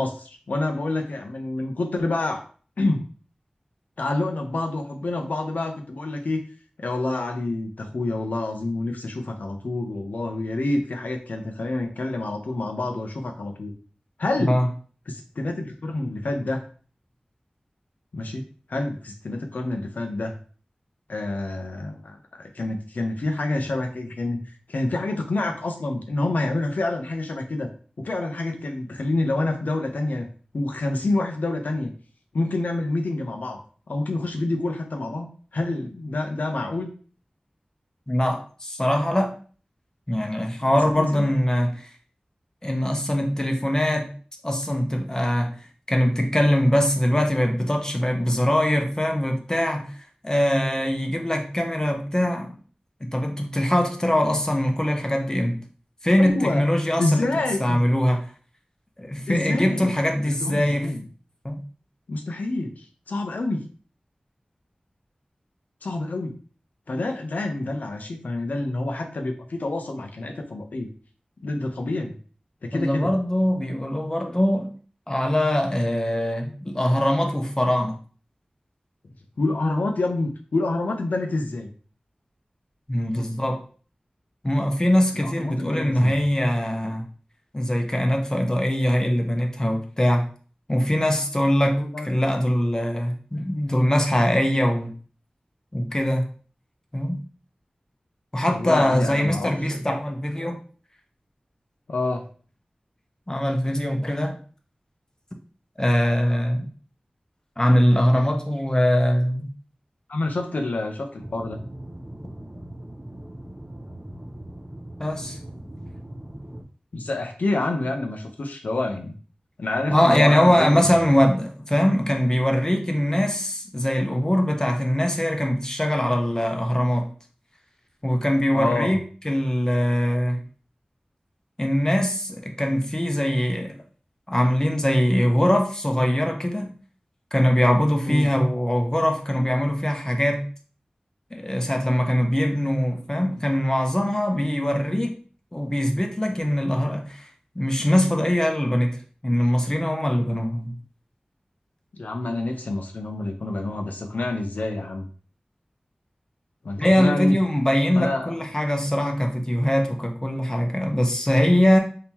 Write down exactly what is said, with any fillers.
مصر. وانا بقول لك من من كتر بقى تعلقنا ببعض وحبنا في بعض بقى كنت بقول لك ايه، يا والله يا علي انت اخويا والله العظيم ونفسي اشوفك على طول والله، ويا ريت في حاجات كانت تخلينا نتكلم على طول مع بعض واشوفك على طول. هل اه في الستينات القرن اللي فات ده ماشي، هل في ستينات القرن اللي فات ده آه كانت كان في حاجه شبه كده، كان كان في حاجه تقنعك اصلا ان هم هيعملوا فعلا حاجه شبه كده، وفعلا حاجه كانت تخليني لو انا في دوله ثانيه وخمسين واحد في دوله ثانيه ممكن نعمل ميتنج مع بعض او ممكن نخش فيديو كول حتى مع بعض؟ هل ده ده معقول؟ لا الصراحة لا. يعني الحوار بس برضه ان ان اصلا التليفونات اصلا تبقى كانت بتتكلم، بس دلوقتي بقت بتاتش، بقت بزراير فاهم بتاع، آه يجيب لك كاميرا بتاع. طب انتوا بتلحقوا تخترعوا اصلا كل الحاجات دي امتى؟ فين ايوه التكنولوجيا اصلا اللي انتوا ازاي بتستعملوها؟ في جبتوا ازاي الحاجات دي جبتوها ازاي؟ منين؟ مستحيل، صعب قوي صعب قوي. فده ده يدل على شيء، يعني ده ان هو حتى بيبقى في تواصل مع الكائنات الفضائيه، ده ده طبيعي، ده كده ولا كده. برضه بيقولوا برضه على آه الأهرامات والفراعنة. والاهرامات يا ابني، والاهرامات اتبنت ازاي؟ مم، بالظبط. م- في ناس كتير الاهرامات بتقول اتبنت إن ازاي؟ هي زي كائنات فضائية هي اللي بنتها وبتاع، وفي ناس تقول لك والله لا دول دول ناس حقيقية و- وكده فاهم؟ والله وحتى يعني زي انا ما مستر اعرفش. بيست عمل فيديو اه عمل فيديو كده آه عن الأهرامات و انا شفت ال... شفت الحوار ده. بس. بس احكي لي عنه يعني، ما شفتوش سوا يعني. انا عارف ان اه هو يعني هو زي مثلا ود- فاهم كان بيوريك الناس زي القبور بتاعت الناس هي اللي كانت بتشتغل على الأهرامات، وكان اه بيوريك ال- الناس كان في زي عاملين زي غرف صغيرة كده كانوا بيعبدوا فيها، امم وغرف كانوا بيعملوا فيها حاجات ساعة لما كانوا بيبنوا فاهم. كان معظمها بيوريك وبيثبت لك إن الأهرام مش ناس فضائية هي اللي بنتها، إن المصريين هم اللي بنوها. يا عم انا نفسي المصريين هم اللي يكونوا بنوها، بس اقنعني ازاي يا عم، ما انت هي الفيديو اقنعني. مبين ما لك كل انا حاجة الصراحة كفيديوهات وككل حاجة، بس هي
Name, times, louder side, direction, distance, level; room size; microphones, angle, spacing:
voice 1, 0.0-2.4 2.8-3.0 4.0-6.4 6.8-13.7 14.2-14.6 15.1-16.6 18.1-20.3 21.1-27.7 28.0-30.3 30.5-31.9 32.3-33.6 33.9-35.3 35.5-36.9 40.6-41.3 56.2-56.7 57.0-57.9 59.3-59.9 60.4-61.0 62.1-63.6 65.8-66.3 66.9-70.9 71.4-72.1 72.6-73.1 79.4-81.7 83.2-83.3 85.1-86.2 91.8-92.2 98.4-99.5 101.9-102.2 110.1-111.6 116.9-119.2 119.6-121.1 128.5-129.0 138.1-138.3 151.9-155.1 156.6-157.3 157.9-158.3, left 2 dB, 90° left, 0.6 m, -27 dB
voice 2, 38.1-39.3 40.1-41.9 42.6-44.1 44.4-45.5 45.9-49.9 50.2-52.6 53.0-55.6 56.0-58.3 59.0-60.9 61.4-61.6 72.7-74.7 75.1-78.0 82.9-83.6 84.4-87.1 87.5-90.3 90.7-94.9 95.7-96.3 96.9-97.2 98.3-100.6 103.3-104.4 105.8-106.7 107.6-109.5 115.0-115.4 119.9-127.1 128.0-130.4 131.6-133.7 134.3-136.7 137.3-140.5 141.3-145.1 145.5-147.3 147.6-150.7 156.8-161.8, equal, 25° left, 0.8 m, -22 dB
sound 1, 111.2-116.6, right 1 dB, 25° right, 0.7 m, -40 dB
3.7 x 2.8 x 2.8 m
wide cardioid pair, 45°, 3 cm